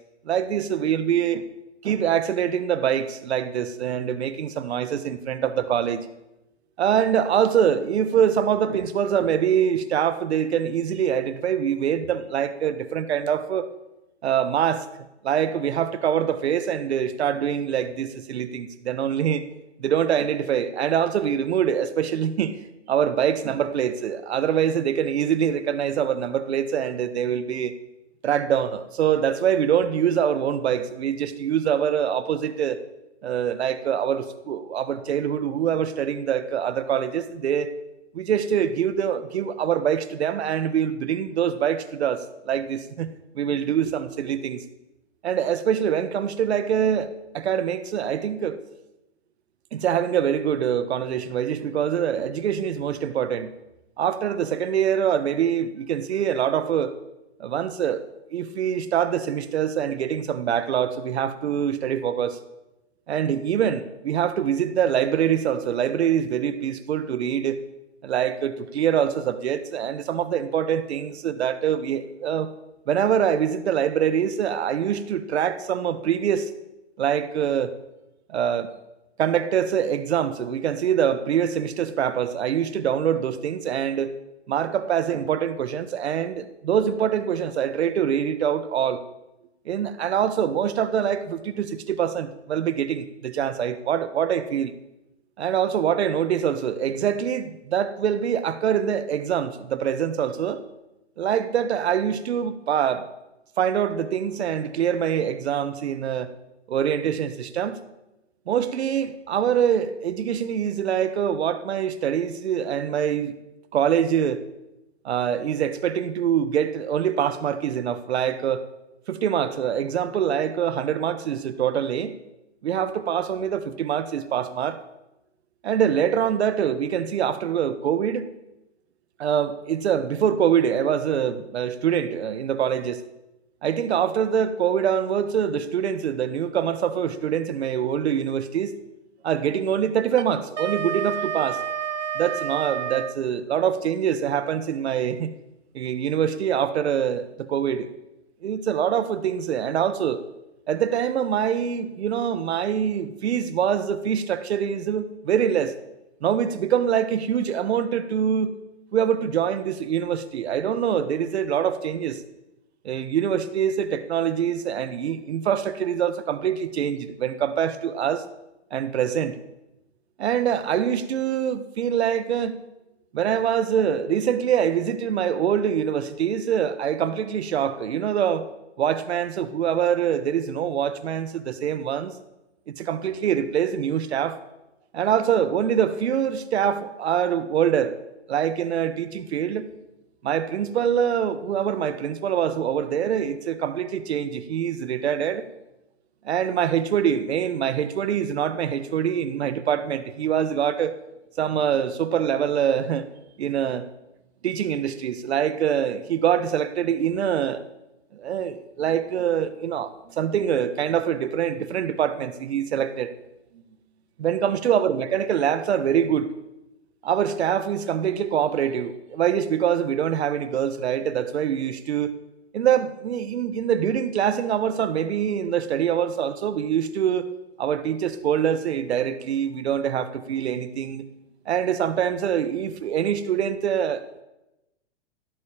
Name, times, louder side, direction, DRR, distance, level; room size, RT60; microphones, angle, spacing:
voice 1, 0.2-1.4 1.8-6.1 6.8-13.7 14.2-14.9 15.2-19.4 19.8-22.6 22.9-27.7 28.2-32.8 33.2-37.7 38.1-44.6 45.2-48.6 49.7-53.5 54.0-56.9 57.4-58.0 58.3-62.4 63.1-67.6 68.0-72.5 72.9-76.5 77.0-77.8 78.3-78.7 79.2-84.1 84.5-89.0 89.6-94.7 95.4-100.6 101.2-103.1 103.6-106.3 106.7-107.8 108.5-113.3 113.7-114.4 115.0-118.7 119.1-122.2 122.6-124.8 125.6-128.3 129.2-133.0 133.6-138.7 139.2-141.6 142.1-145.3 145.7-147.9 148.4-150.2 150.7-155.8 156.2-158.6 158.9-162.2 162.8-168.3 168.7-169.4 170.2-172.6 173.1-178.5 178.8-182.1 182.7-184.4 184.9-188.0 188.3-189.7 190.2-195.5 196.2-200.9 201.4-203.1 203.4-203.9 204.4-207.6 208.1-213.1 214.2-216.3 217.0-222.1 222.5-227.3 227.6-231.1 231.5-234.2, right 9 dB, 65° right, 14 dB, 1.4 m, -24 dB
Wind instrument woodwind instrument, 140.1-143.2, right 8 dB, 85° right, 1.0 m, -29 dB
16.0 x 8.8 x 7.1 m, 0.94 s
hypercardioid pair, 125°, 35 cm